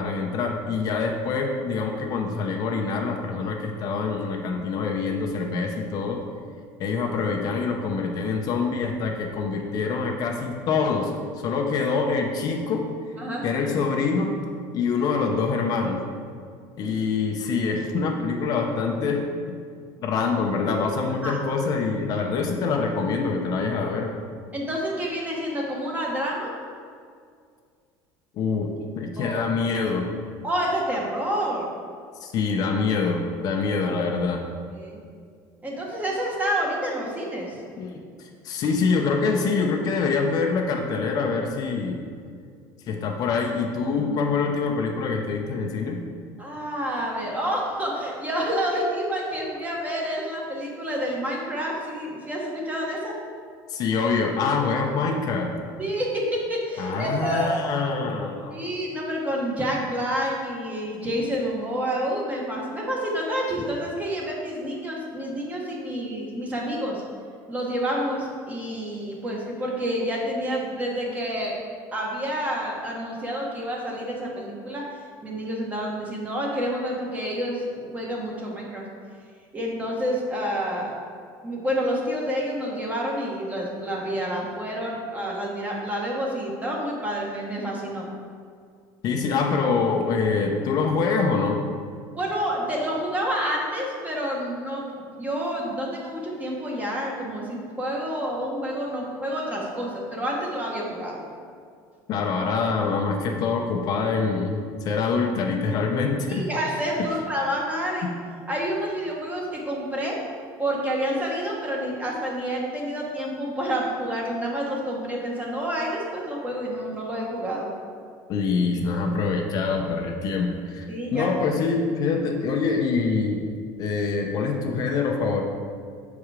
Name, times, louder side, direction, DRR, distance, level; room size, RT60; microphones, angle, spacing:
voice 1, 0.0-6.2 6.8-12.9 13.4-14.3 14.7-16.0 16.8-19.2 20.0-24.1 28.3-28.7 29.0-30.1 32.2-34.4 37.8-38.0 38.4-42.0 42.9-46.0 53.7-55.5 56.8-58.6 89.0-91.6 102.1-106.4 107.0-107.1 118.3-120.8 121.1-123.5 123.8-125.4, left 4 dB, 45° left, 2 dB, 0.7 m, -25 dB
voice 2, 24.5-26.5 29.2-29.4 30.4-31.7 34.7-35.0 35.6-37.6 46.4-53.1 55.8-57.6 58.5-67.0 67.5-71.5 71.9-74.8 75.2-78.8 79.5-80.9 81.4-88.1 92.2-101.3 106.3-108.1 108.5-110.2 110.6-117.7 120.9-121.3, equal, 15° right, -2 dB, 1.3 m, -28 dB
6.9 x 4.8 x 4.9 m, 2.2 s
cardioid pair, 150°, 9 cm